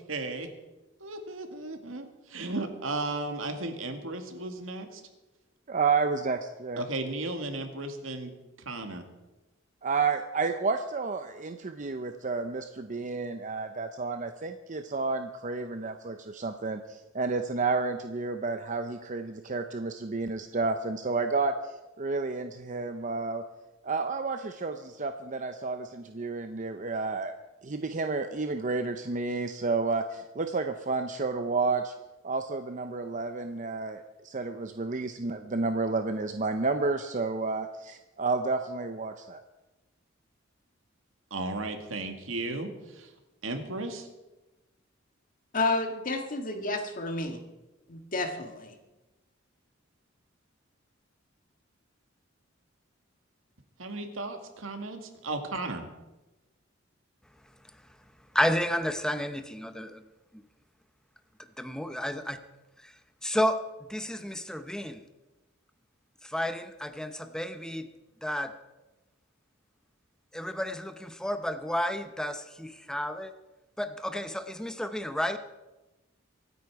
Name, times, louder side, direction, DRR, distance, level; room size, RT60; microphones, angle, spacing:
voice 1, 0.1-0.5 1.0-5.0 6.8-8.3 8.7-9.0 41.3-43.1 43.4-44.1 53.8-55.9, right 2 dB, 85° right, 6 dB, 2.0 m, -35 dB
voice 2, 5.7-6.8 9.8-21.5 22.0-23.4 23.8-27.3 27.6-31.9 32.2-39.4, right 4 dB, 40° right, 7 dB, 0.7 m, -31 dB
voice 3, 45.5-47.4 47.9-48.8, left 2 dB, 45° left, 5 dB, 1.9 m, -30 dB
voice 4, 58.3-60.0 61.6-62.4 63.2-63.6 63.9-65.0 66.3-67.9 68.2-68.5 70.3-73.3 73.8-75.4, equal, 5° left, 8 dB, 0.7 m, -31 dB
24.5 x 9.3 x 4.8 m, 1.1 s
head